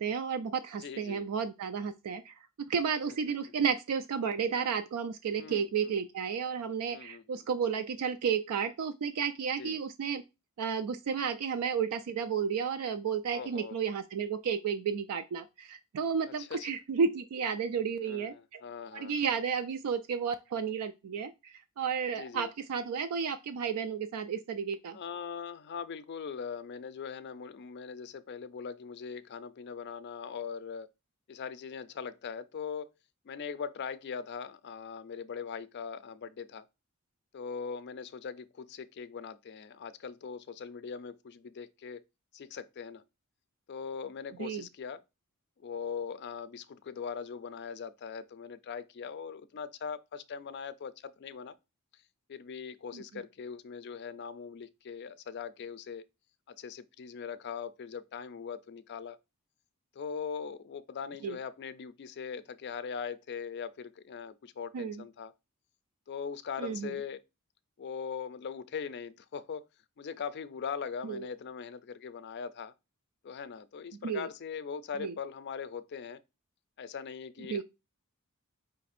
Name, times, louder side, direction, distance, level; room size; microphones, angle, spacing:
voice 1, 0.0-2.3 2.7-10.2 10.6-18.6 18.9-25.0 44.4-44.6 52.9-53.0 61.2-61.4 64.7-65.0 66.6-67.0 71.0-71.3 74.0-74.3 75.0-75.1 77.5-77.6, right 6 dB, 80° right, 0.4 m, -32 dB
voice 2, 0.8-1.3 5.4-6.0 6.9-7.5 9.6-9.8 13.3-13.8 16.3-16.7 18.0-19.3 22.2-22.5 24.9-30.9 31.3-32.9 33.2-36.7 37.3-42.0 42.3-43.0 43.7-45.0 45.6-51.5 52.3-56.0 56.5-59.2 60.0-65.3 66.1-67.2 67.8-69.6 70.0-72.7 73.2-76.2 76.8-77.6, left 6 dB, 50° left, 0.4 m, -41 dB
5.0 x 2.5 x 4.1 m
head